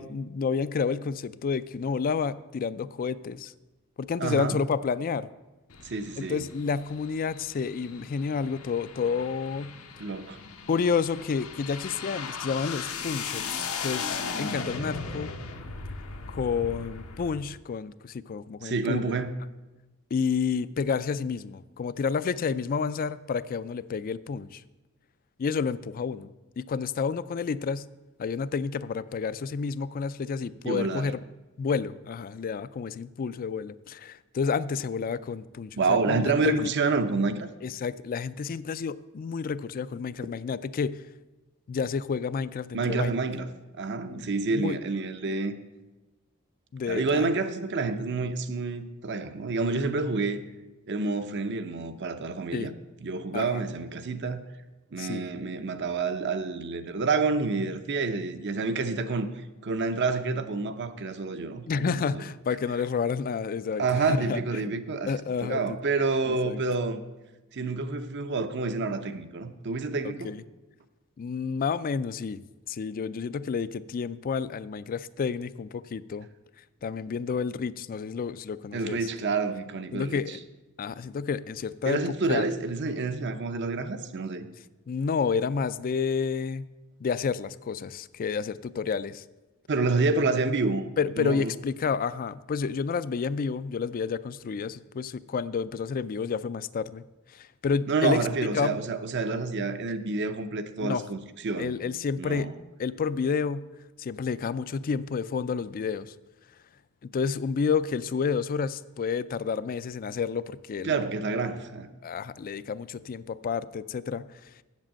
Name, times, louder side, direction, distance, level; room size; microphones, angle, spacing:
voice 1, 0.0-3.5 4.0-5.3 6.2-9.7 10.7-15.3 16.3-19.0 20.1-24.6 25.4-26.3 26.6-27.9 28.2-31.2 31.6-36.7 37.6-41.0 41.7-43.1 44.1-44.8 46.7-47.3 52.5-52.7 53.3-53.6 55.0-55.3 61.7-64.7 65.1-65.8 66.3-66.6 70.2-70.4 71.2-72.4 72.7-76.3 76.8-79.0 79.9-80.4 80.8-82.4 84.9-86.7 87.0-89.2 91.0-97.0 97.3-98.2 98.5-98.8 100.8-101.0 101.6-102.5 102.8-103.6 104.0-106.1 107.0-111.0 112.0-114.5, left 5 dB, 40° left, 0.3 m, -30 dB
voice 2, 4.2-4.6 5.8-6.4 10.0-10.4 18.6-19.3 30.6-31.1 35.8-37.5 42.7-43.5 43.8-45.5 46.9-50.4 50.9-52.7 53.0-54.4 54.9-59.3 59.6-62.1 63.8-65.1 65.4-67.0 67.5-70.3 78.7-80.4 81.8-84.4 89.7-91.5 97.9-101.7 102.2-102.5 110.8-111.9, right 3 dB, 55° right, 0.7 m, -28 dB
sound 1, 5.7-17.4, left 5 dB, 80° left, 0.9 m, -37 dB
7.9 x 7.5 x 7.5 m
head